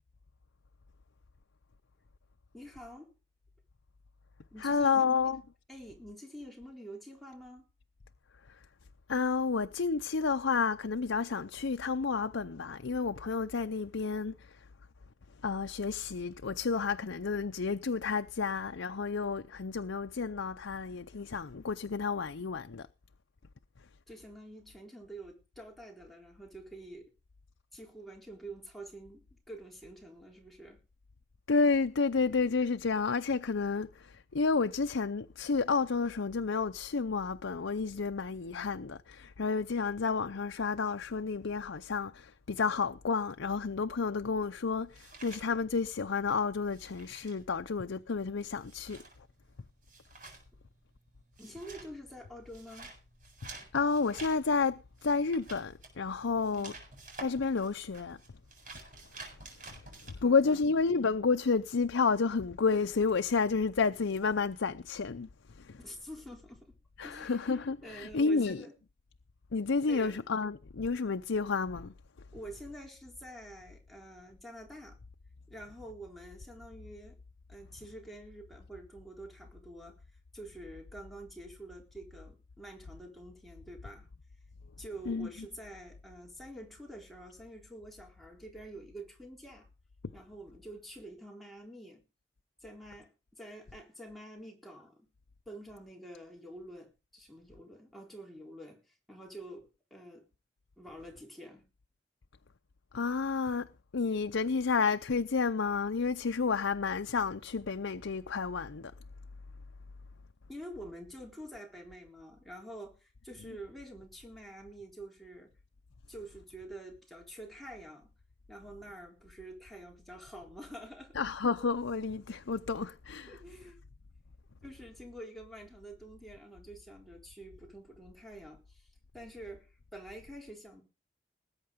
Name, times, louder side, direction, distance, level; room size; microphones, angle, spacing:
voice 1, 2.5-3.1 4.5-5.2 5.7-7.7 24.1-27.1 27.7-30.8 51.4-52.9 56.5-56.7 60.1-60.6 65.8-66.8 67.0-68.7 69.9-70.2 72.3-75.0 75.5-77.2 77.5-80.0 80.3-84.1 84.8-89.7 90.1-92.0 92.6-95.1 95.5-100.3 100.8-101.7 110.5-115.5 116.1-118.1 118.5-121.2 123.3-123.8 124.6-130.8, right 1 dB, ahead, 4.0 m, -48 dB
voice 2, 4.6-5.4 9.1-14.6 15.4-22.9 31.5-49.0 53.7-56.7 57.2-58.2 60.2-65.3 65.6-65.8 67.0-68.6 69.5-71.9 85.1-85.3 102.9-103.7 103.9-108.9 121.2-123.4, left 4 dB, 85° left, 0.6 m, -31 dB
page turns, 44.0-46.2 46.5-60.1, right 3 dB, 40° right, 7.6 m, -50 dB
19.5 x 8.8 x 5.1 m
head